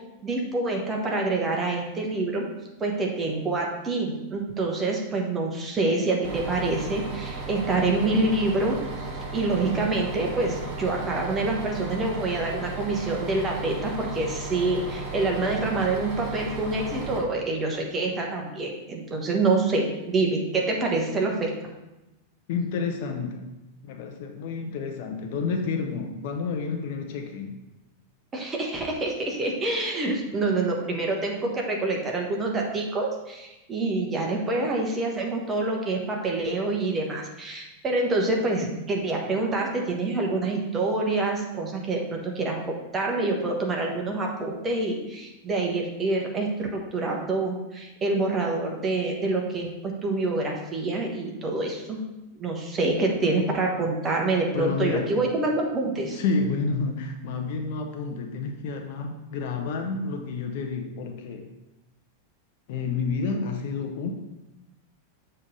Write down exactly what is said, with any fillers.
dispuesta para agregar a este libro, pues te tengo a ti. Entonces, pues no sé si a ti te parece estar en mi libro y lógicamente, pues yo a cada una de las personas les voy a dar una comisión de la beta, porque si El alma derramada en un papel fue un éxito, eh, yo sé que esta también. Entonces, no sé, dime, ¿qué te parece la oferta? Interesante. Me parece muy interesante. ¿Dónde firmo? ¿Cuándo me viene el primer cheque? No, no, no, primero tengo que recolectar algunos daticos y ya después ahí sí hacemos todo lo que es papeleo y demás. Pero entonces, pues, quería preguntarte, ¿tienes algunas historias, cosas que de pronto quieras contarme? Yo puedo tomar algunos apuntes y de ahí ir, ir estructurando el borrador de, de lo que es pues, tu biografía y todo eso. No sé qué tienes para contarme de pronto. Yo aquí voy No, tomando apuntes. sí, bueno, más bien no apunte, tienes que además grabar lo que yo te digo, porque eh, mi vida ha sido un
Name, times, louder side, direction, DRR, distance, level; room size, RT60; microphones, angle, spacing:
voice 1, 0.2-2.4 2.8-8.8 9.3-21.7 28.3-52.0 52.4-56.2, right 2 dB, 20° right, 0 dB, 1.3 m, -26 dB
Bus, 6.2-17.2, right 3 dB, 40° right, 2.5 m, -35 dB
voice 2, 22.5-23.5 23.8-27.5 54.5-55.1 56.1-61.5 62.7-64.1, left 4 dB, 50° left, 3 dB, 0.8 m, -29 dB
7.2 x 3.3 x 5.4 m, 0.99 s
figure-of-eight pair, 90°, 0 cm